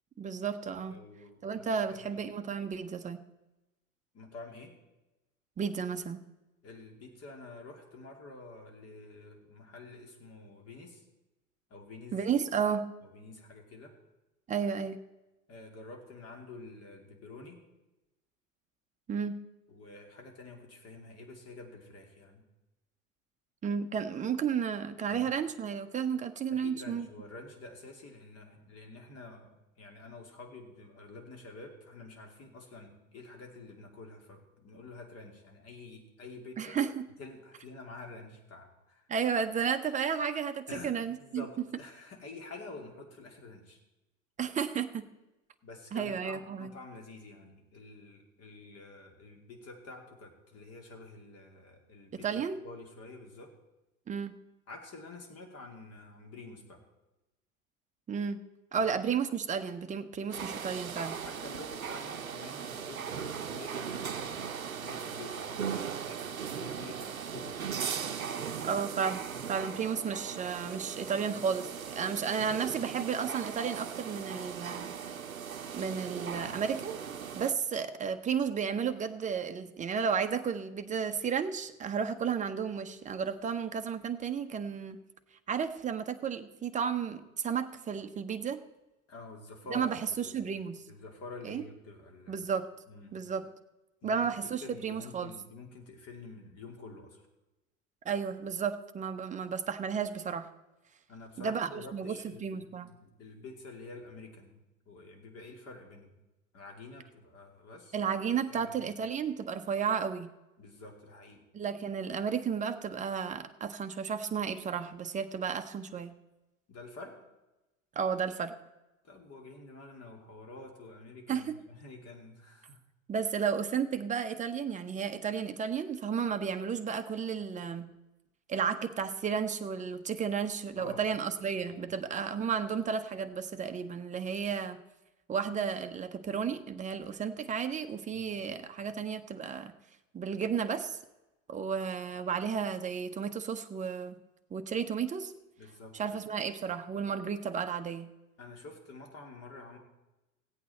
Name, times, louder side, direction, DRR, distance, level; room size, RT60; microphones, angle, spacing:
voice 1, 0.2-1.0 1.4-3.2 5.6-6.2 12.1-12.9 14.5-15.0 19.1-19.4 23.6-27.1 36.6-37.0 39.1-41.4 44.4-45.1 45.9-46.7 52.1-52.6 54.1-54.3 58.1-58.4 58.7-61.2 68.6-69.2 69.5-74.9 75.7-77.0 77.4-85.0 85.5-88.6 89.7-90.8 91.4-91.6 92.3-92.7 93.1-93.4 94.0-95.3 98.0-100.5 101.4-102.9 107.9-110.3 111.5-116.1 118.0-118.5 121.3-121.6 123.1-127.9 128.5-134.8 135.3-139.7 140.1-141.0 141.5-144.2 144.5-145.3 145.9-148.1, right 6 dB, 20° right, 8 dB, 0.8 m, -33 dB
voice 2, 0.9-2.2 4.1-4.7 6.6-11.0 11.7-12.2 13.0-13.9 15.5-17.6 19.7-22.4 25.1-25.3 26.5-36.8 37.2-39.1 40.7-41.5 41.8-43.8 45.6-53.5 54.7-56.8 58.7-58.8 61.2-68.0 69.4-69.6 76.3-76.6 89.1-90.5 90.9-92.5 92.9-93.2 94.0-97.2 101.1-106.1 106.5-107.9 108.5-109.0 110.6-111.4 116.7-117.1 119.0-122.8 130.7-131.1 131.6-131.8 138.1-138.3 145.6-145.9 148.4-149.8, left 3 dB, 35° left, 3 dB, 2.6 m, -48 dB
sound 1, 60.3-77.5, right 7 dB, 90° right, 0.7 m, -38 dB
16.0 x 8.5 x 4.2 m, 1.0 s
figure-of-eight pair, 80°, 40 cm